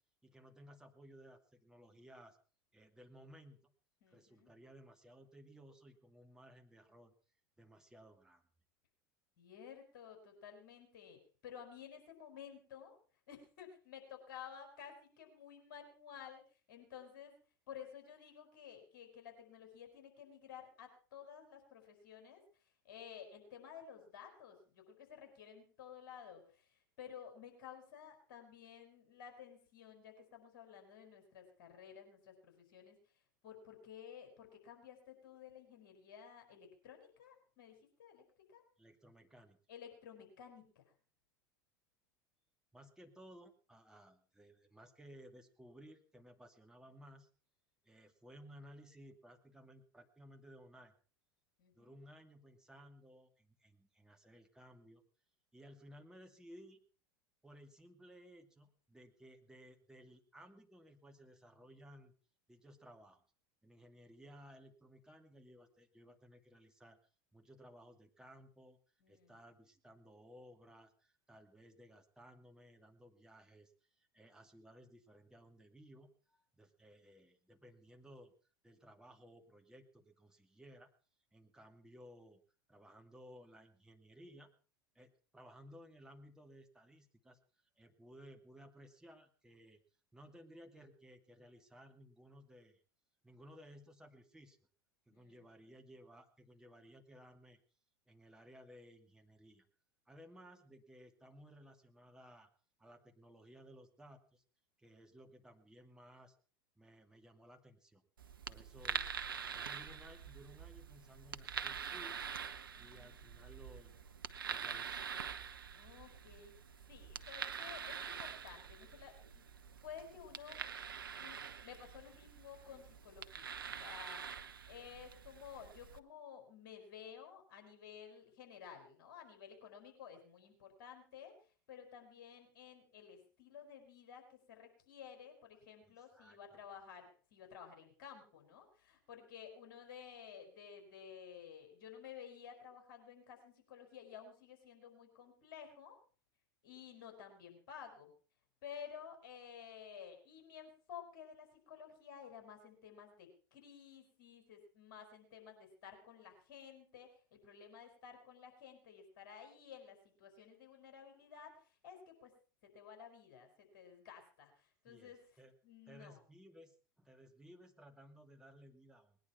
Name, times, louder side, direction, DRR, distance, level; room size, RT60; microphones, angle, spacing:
voice 1, 0.2-2.4 2.7-3.7 4.1-7.1 7.6-8.4 38.8-39.6 42.7-47.3 47.8-50.9 51.7-55.0 55.5-56.8 57.4-62.1 62.5-63.2 63.6-67.0 67.3-68.8 69.1-73.7 74.0-78.3 78.6-80.9 81.3-82.4 82.7-84.5 84.9-87.4 87.8-89.8 90.1-92.8 93.2-94.6 95.1-97.6 98.1-99.7 100.1-102.5 102.8-104.4 104.8-106.4 106.8-108.0 108.5-109.1 109.5-112.3 112.8-114.0 114.5-115.1 135.8-136.6 164.9-165.5 165.9-169.2, equal, 5° right, 4 dB, 2.5 m, -59 dB
voice 2, 4.0-4.5 9.4-13.0 13.3-16.4 16.7-17.3 17.7-22.4 22.8-33.0 33.4-38.2 38.5-38.6 39.7-40.8 51.6-51.9 69.0-69.4 95.1-95.7 112.7-113.1 115.7-116.6 116.9-119.5 119.8-120.6 121.2-131.3 131.7-146.0 146.6-148.1 148.6-162.3 162.6-165.2 165.6-166.2, left 8 dB, 60° left, 4 dB, 4.9 m, -54 dB
sound 1, 108.2-126.0, right 7 dB, 80° right, 0.8 m, -45 dB
20.0 x 10.5 x 5.7 m, 0.38 s
figure-of-eight pair, 85°, 11 cm